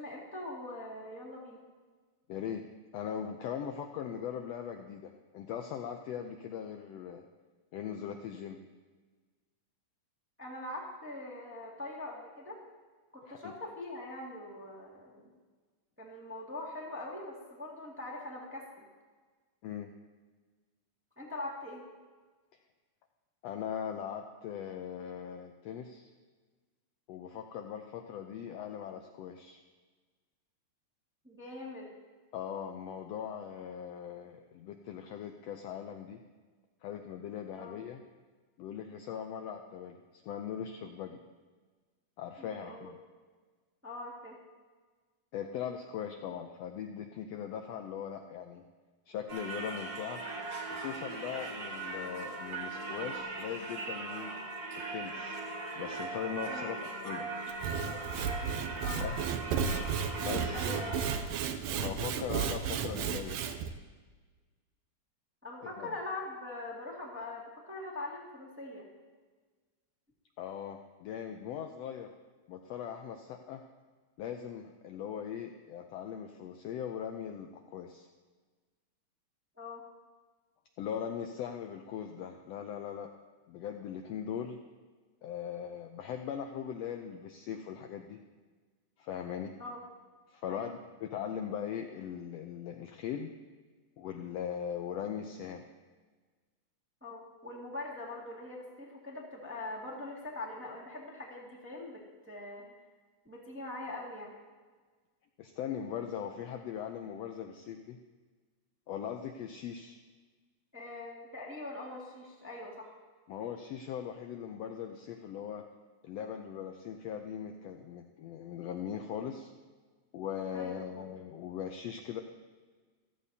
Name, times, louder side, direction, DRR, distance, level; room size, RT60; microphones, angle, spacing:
voice 1, 0.0-1.6 10.4-12.6 13.1-15.3 16.0-18.9 21.2-21.8 31.2-31.9 37.6-37.8 42.4-42.9 43.8-44.4 56.5-56.7 57.0-57.2 57.8-57.9 58.4-58.5 58.8-59.0 60.5-61.0 65.4-68.9 79.6-79.8 89.6-89.8 90.5-90.7 97.0-102.6 103.2-104.3 110.7-112.9 120.5-121.1, left 2 dB, 5° right, -4 dB, 1.2 m, -42 dB
voice 2, 2.3-2.7 2.9-7.2 7.7-8.6 13.3-13.5 19.6-19.9 23.4-26.1 27.1-29.6 32.3-36.2 36.8-38.0 38.6-41.2 42.2-43.0 45.3-48.6 49.1-50.2 50.7-54.3 54.9-55.4 55.7-57.2 59.0-59.2 60.2-60.6 61.8-63.4 65.6-65.9 70.4-72.1 72.5-73.6 74.2-78.1 80.8-83.1 83.5-84.6 85.2-88.2 89.0-89.5 90.3-90.7 91.0-93.3 94.0-95.6 105.4-108.0 108.9-110.0 113.3-115.7 116.0-119.5 120.1-122.2, left 8 dB, 85° left, 4 dB, 1.4 m, -40 dB
Singing / Church bell, 49.3-61.2, right 3 dB, 45° right, 2.3 m, -39 dB
Sawing / Wood, 57.5-63.7, right 7 dB, 75° right, 1.7 m, -33 dB
15.0 x 13.5 x 2.8 m, 1.4 s
omnidirectional pair, 3.6 m